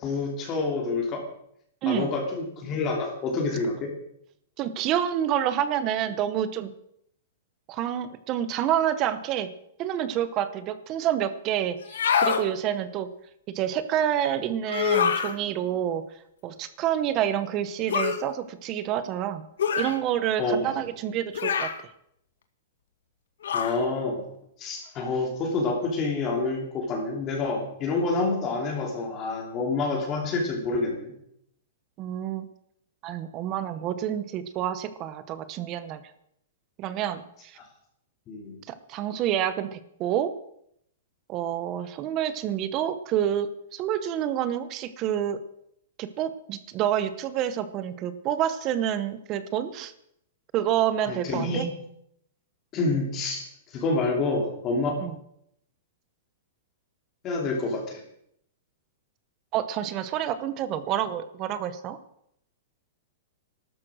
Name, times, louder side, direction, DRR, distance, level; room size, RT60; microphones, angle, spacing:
voice 1, 0.0-1.2 1.8-3.9 20.4-20.7 23.5-24.2 24.6-31.1 38.3-38.6 51.1-51.7 52.7-53.4 53.7-54.9 57.2-58.0, left 3 dB, 25° left, 1 dB, 2.8 m, -28 dB
voice 2, 4.6-6.7 7.7-9.5 9.8-13.1 13.5-16.0 16.4-19.4 19.8-21.7 32.0-32.5 33.0-36.0 36.8-37.6 38.7-40.3 41.3-45.4 46.0-49.9 50.5-51.7 55.0-55.1 59.5-62.0, right 10 dB, 25° right, 13 dB, 0.9 m, -28 dB
sound 1, 11.8-12.4 14.7-15.3 17.9-18.2 19.6-20.0 21.3-21.8 23.4-23.8, left 7 dB, 90° left, 1.9 m, -25 dB
14.0 x 12.5 x 6.3 m, 0.72 s
hypercardioid pair, 165°, 0 cm